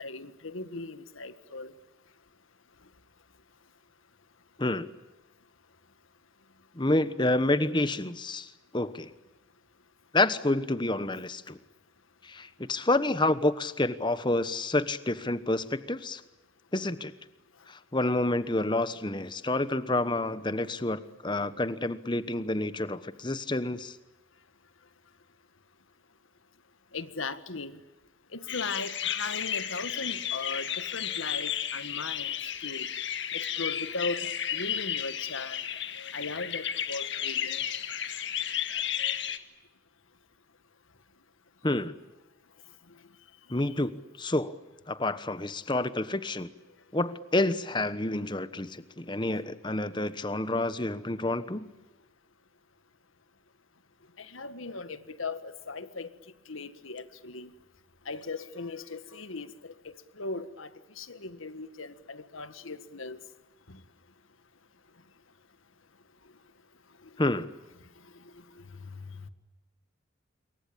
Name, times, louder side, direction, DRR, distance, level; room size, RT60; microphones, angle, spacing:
voice 1, 0.0-1.7 26.9-27.7 28.3-32.3 32.6-32.9 33.3-35.6 36.1-37.6 49.3-49.4 54.2-56.1 56.5-57.5 58.1-59.7 60.2-60.7 61.0-63.2 63.7-63.8, left 3 dB, 85° left, 12 dB, 1.7 m, -38 dB
voice 2, 4.6-4.9 6.7-9.1 10.1-11.6 12.2-16.2 16.7-17.1 17.7-24.0 41.6-41.9 43.5-44.5 44.9-46.5 46.9-51.7 67.2-67.5, left 2 dB, 25° left, 13 dB, 1.1 m, -29 dB
sound 1, 28.5-39.4, left 9 dB, 60° left, 1.7 m, -33 dB
27.5 x 23.5 x 8.8 m, 1.0 s
head